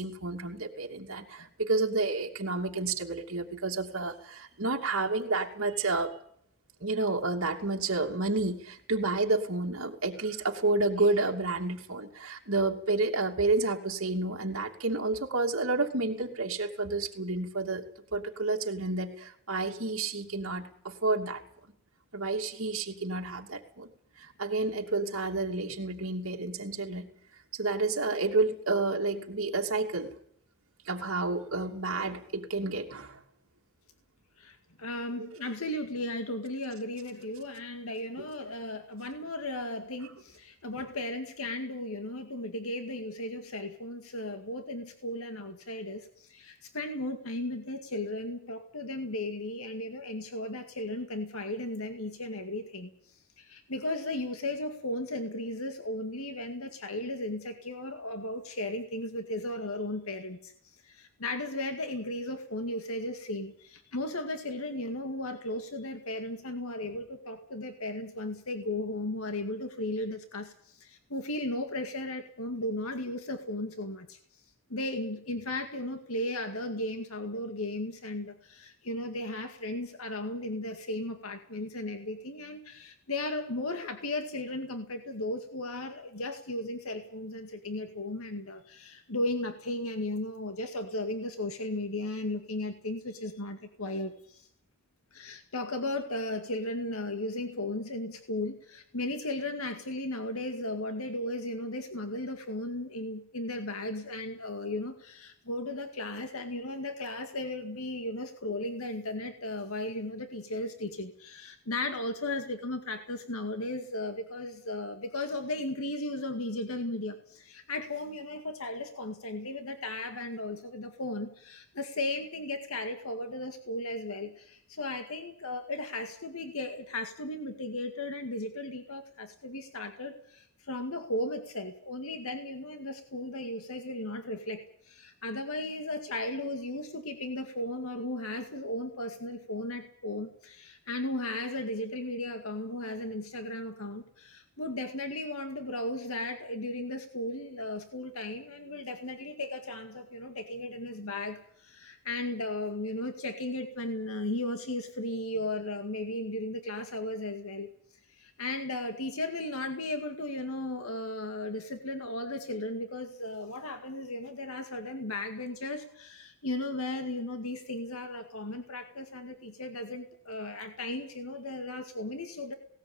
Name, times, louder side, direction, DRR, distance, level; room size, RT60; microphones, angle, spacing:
voice 1, 0.0-6.1 6.8-17.8 18.1-21.4 22.1-23.9 24.2-27.1 27.5-30.1 30.9-33.2 35.2-35.3 38.1-38.3, right 3 dB, 65° right, 1 dB, 2.8 m, -30 dB
voice 2, 34.4-52.9 53.4-74.2 74.7-94.5 95.1-157.7 158.1-172.5, left 1 dB, 80° left, 6 dB, 2.1 m, -36 dB
18.5 x 18.5 x 8.9 m, 0.65 s
head